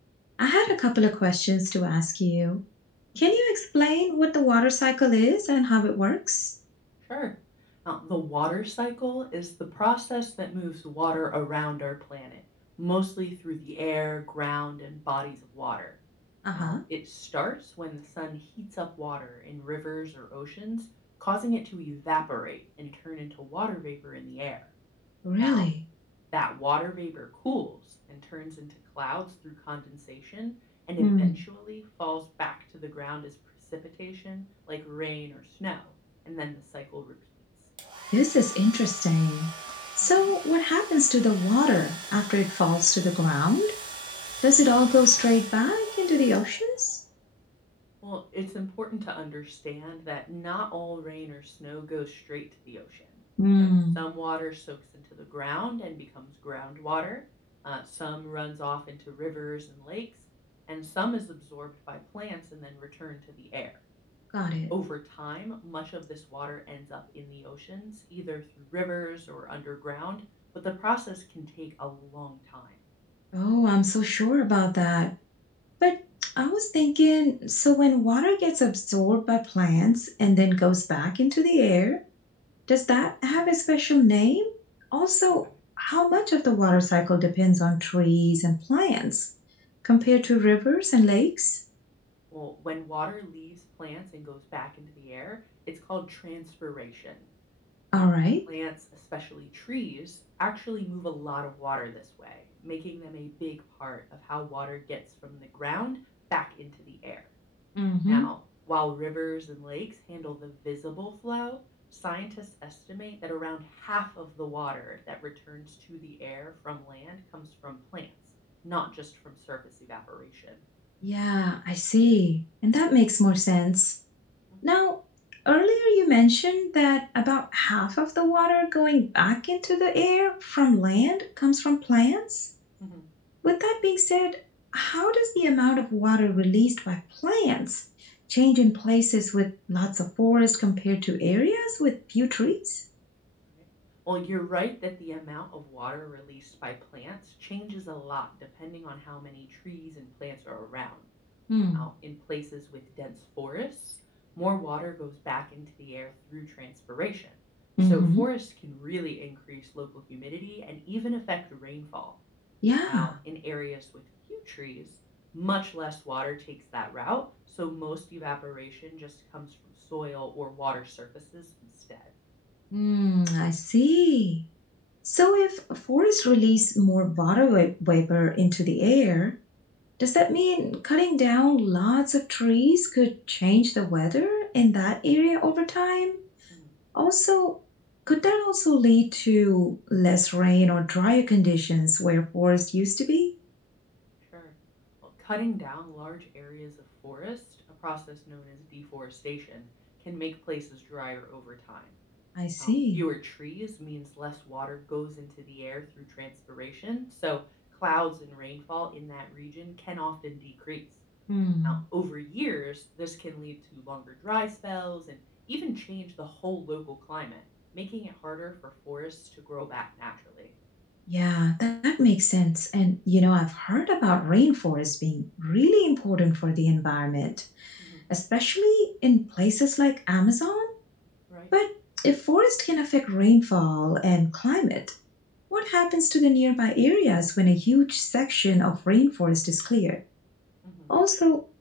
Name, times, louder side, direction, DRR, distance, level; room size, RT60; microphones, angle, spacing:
voice 1, 0.4-2.6 3.2-6.5 16.4-16.8 25.2-25.8 31.0-31.4 38.1-39.5 40.0-43.7 44.4-47.0 53.4-54.0 64.3-64.7 73.3-75.1 75.8-76.0 76.4-82.0 82.7-84.5 84.9-85.4 85.8-89.3 89.8-91.6 97.9-98.4 107.8-108.3 121.0-123.9 124.6-124.9 125.5-132.4 133.4-134.3 134.7-137.8 138.3-142.8 151.5-151.9 157.8-158.2 162.6-163.1 172.7-174.4 175.1-179.3 180.0-186.2 186.9-187.5 188.1-193.3 202.4-203.0 211.3-211.8 221.1-227.3 227.6-230.7 231.5-231.6 232.0-234.8 235.5-240.0 240.9-241.4, left 3 dB, 60° left, 4 dB, 0.5 m, -22 dB
voice 2, 7.8-12.4 12.8-16.0 16.5-20.9 21.2-24.6 25.4-25.7 26.3-27.8 28.1-30.5 30.9-33.3 34.0-35.9 36.3-37.1 40.2-40.3 48.0-53.0 53.6-53.7 54.0-57.2 57.6-60.1 60.7-63.7 64.7-70.2 70.6-72.8 83.3-83.4 92.3-95.4 95.7-97.3 97.9-98.1 98.5-106.0 106.3-107.2 108.1-108.4 108.7-111.6 112.0-118.1 118.6-120.6 124.5-124.6 132.8-133.1 143.6-143.7 144.1-148.3 148.5-151.0 151.7-153.9 154.4-157.2 157.9-162.1 162.8-164.0 164.3-164.9 165.3-167.2 167.6-169.5 169.9-171.1 171.3-171.4 171.9-172.0 186.5-186.7 194.3-194.5 195.2-196.7 197.0-197.4 197.8-199.7 200.0-201.8 202.6-207.4 207.8-210.8 211.6-215.2 215.5-217.4 217.7-219.2 219.5-220.5 227.8-228.0 231.3-231.5 240.6-240.9, left 1 dB, 20° left, 1 dB, 1.1 m, -35 dB
Domestic sounds home sounds, 37.8-46.9, right 3 dB, 30° right, 0.8 m, -39 dB
6.2 x 2.4 x 3.1 m, 0.28 s
head